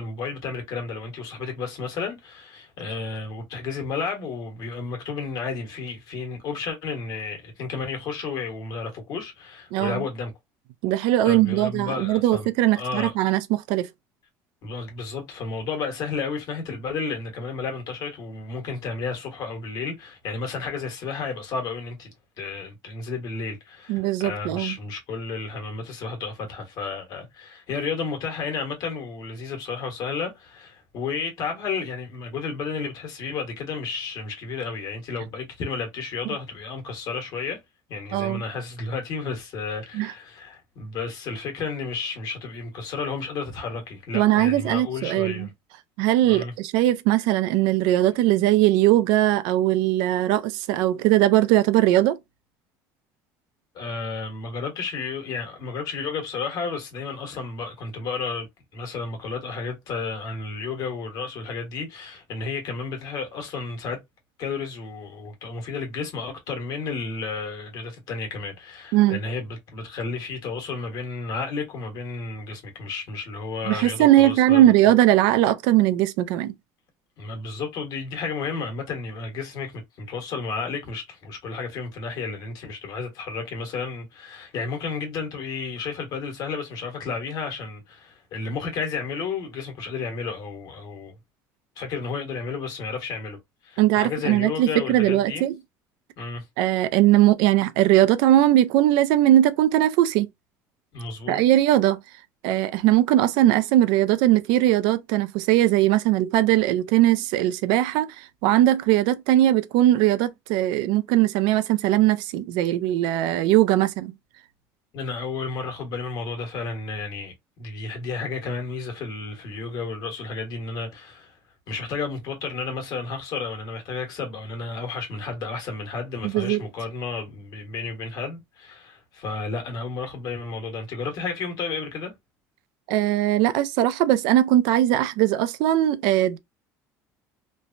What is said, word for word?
الموبايل بتعمل الكلام ده لو انت وصاحبتك بس مثلا. آه وبتحجزي الملعب وبيبقى مكتوب ان عادي في في اوبشن ان اتنين كمان يخشوا وما يعرفوكوش اه، ويلعبوا قدامكم. ده حلو قوي الموضوع فبيبقى ده، بقى برضه ف... هو فكرة انك تتعرف اه على ناس مختلفة. بالظبط، فالموضوع بقى سهل قوي في ناحيه البادل لان كمان الملاعب انتشرت وممكن تعمليها الصبح او بالليل. يعني مثلا حاجه زي السباحه هيبقى صعب قوي ان انت ت- تنزلي بالليل. بالظبط آه اه. مش مش كل الحمامات السباحه تبقى فاتحه، فهي الرياضه متاحه يعني عامه ولذيذه بصراحه وسهله. وتعبها ال- يعني المجهود البدني اللي بتحس بيه بعد كده مش مش كبير قوي. يعني انت لو بقيت كتير ما لعبتيش رياضه هتبقي اه مكسره شويه يعني زي ما اه، انا حاسس دلوقتي. بس بس الفكره ان مش مش هتبقي مكسره اللي هو مش قادره تتحركي، طب لا انا عايزة يعني اسألك معقول سؤال، شويه. هل مم. شايف مثلا ان الرياضات اللي زي اليوجا او الرقص او كده ده برضو يعتبر رياضة؟ آه ما جربتش اليو... يعني ما جربتش اليوجا بصراحة. بس دايما أصلا ب... كنت بقرا مثلا مقالات أو حاجات آه، عن اليوجا والرقص والحاجات دي، إن هي كمان بتحرق أصلا ساعات كالوريز و- وبتبقى مفيدة للجسم أكتر من ال- الرياضات التانية كمان. لأن امم. هي بت... بتخلي فيه تواصل ما بين عقلك وما بين جسمك، مش مش اللي هو بحس رياضة ان هي وخلاص، فعلا لا. رياضة للعقل اكتر من الجسم كمان. ما بالظبط، ودي دي حاجة مهمة عامة إن يبقى جسمك مت- متوصل مع عقلك، مش مش كل حاجة فيهم في ناحية. لأن أنت مش تبقى عايزة تتحركي مثلا. يعني ممكن جدا تبقي شايفة البادل سهلة بس مش عارفة تلعبيها عشان اللي مخك عايز يعمله جسمك مش قادر يعمله، أو أو فاكر إن هو يقدر يعمله بس ما يعرفش يعمله. انت عارف فحاجة زي انا جات لي اليوجا فكرة والحاجات دي. دلوقتي، مم. آه ان م... يعني الرياضات عموما بيكون لازم ان انت تكون تنافسي في اي مظبوط. رياضة. آه احنا ممكن اصلا نقسم الرياضات ان في رياضات تنافسية زي مثلا البادل، التنس، السباحة، وعندك رياضات تانية بتكون رياضات آه، ممكن نسميها مثلا سلام نفسي زي اليوجا مثلا. أنا أول مرة أخد بالي من الموضوع ده فعلا. يعني دي دي, دي حاجة كمان ميزة في ال... في اليوجا والرقص والحاجات دي، إن أنا مش محتاج ابقى متوتر ان انا مثلا هخسر او ان انا محتاج اكسب او ان انا اوحش من حد او احسن من حد. ما فيهاش بالظبط. مقارنه ب- بيني وبين حد. فلا انا اول مره اخد بالي من الموضوع ده. انت جربتي حاجه فيهم طيب قبل كده؟ آه لا الصراحة، بس أنا كنت عايزة أحجز أصلا آه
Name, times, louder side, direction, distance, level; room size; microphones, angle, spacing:
voice 1, 0.0-10.3 11.2-12.5 12.7-13.1 14.6-22.1 22.4-37.6 37.9-45.5 46.3-46.5 53.7-58.5 58.7-64.0 64.4-74.7 77.2-91.1 91.8-93.4 93.6-95.5 96.2-96.4 100.9-101.4 114.9-117.3 117.6-121.4 121.7-132.1, left 4 dB, 55° left, 1.3 m, -32 dB
voice 2, 9.7-10.0 10.8-13.9 23.9-24.8 38.1-38.4 39.9-40.1 44.1-45.5 46.0-52.2 68.9-69.2 73.7-76.5 93.8-95.5 96.6-100.3 101.3-102.0 102.4-108.1 108.4-114.1 126.2-126.6 132.9-136.4, right 14 dB, 80° right, 0.3 m, -20 dB
3.1 x 2.1 x 2.5 m
cardioid pair, 125°, 8 cm